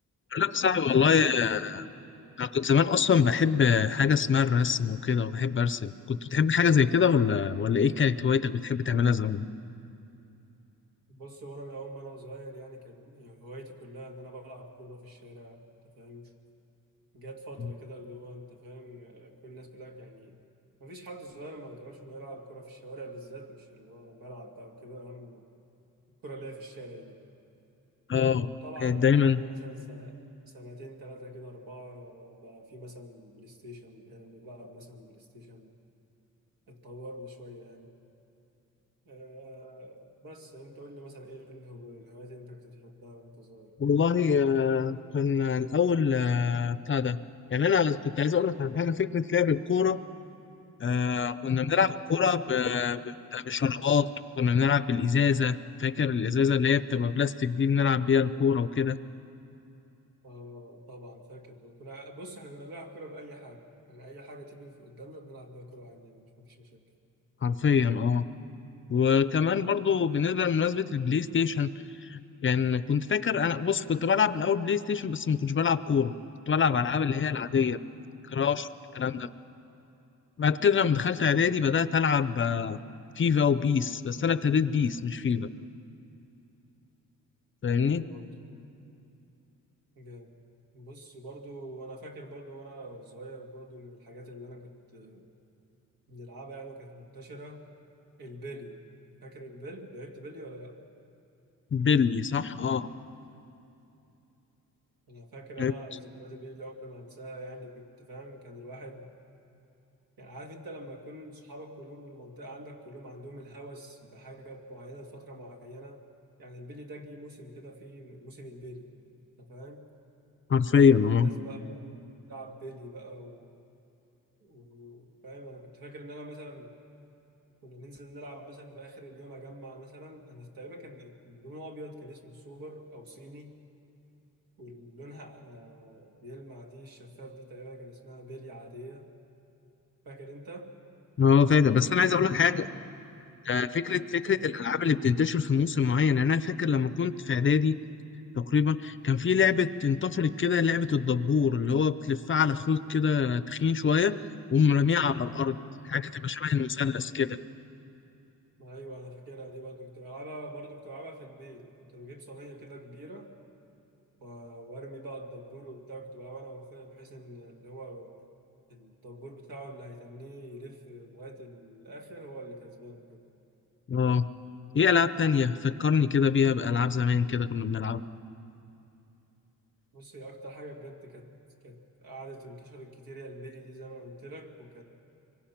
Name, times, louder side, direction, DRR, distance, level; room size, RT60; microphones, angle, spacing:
voice 1, 0.3-1.8 2.4-9.5 28.1-28.5 28.8-29.4 43.8-47.2 47.5-50.0 50.8-54.1 54.4-59.0 67.4-68.2 68.9-71.7 72.1-76.1 76.5-77.8 78.3-78.7 78.9-79.3 80.4-82.8 83.2-85.5 87.6-88.0 101.7-102.9 105.6-105.7 120.5-121.3 141.2-142.7 143.5-147.8 148.3-154.2 154.5-155.6 155.8-157.4 173.9-174.3 174.7-178.0, left 6 dB, 35° left, 14 dB, 0.6 m, -25 dB
voice 2, 11.1-15.6 16.0-16.3 17.1-20.4 20.8-25.5 26.2-27.2 28.3-35.8 36.7-37.9 39.0-43.8 60.2-66.8 87.8-88.3 90.0-90.3 90.7-95.3 96.1-97.6 98.2-98.9 99.2-100.8 105.1-109.1 110.2-116.0 116.4-118.9 119.4-119.9 120.7-121.9 122.3-123.5 124.4-126.7 127.6-133.6 134.6-139.1 140.0-140.7 141.8-142.2 144.2-144.4 158.6-163.3 164.2-168.2 168.7-173.2 179.9-181.3 181.6-184.8, right 1 dB, 75° right, 2 dB, 2.4 m, -45 dB
24.5 x 23.0 x 5.9 m, 2.8 s
cardioid pair, 120°, 35 cm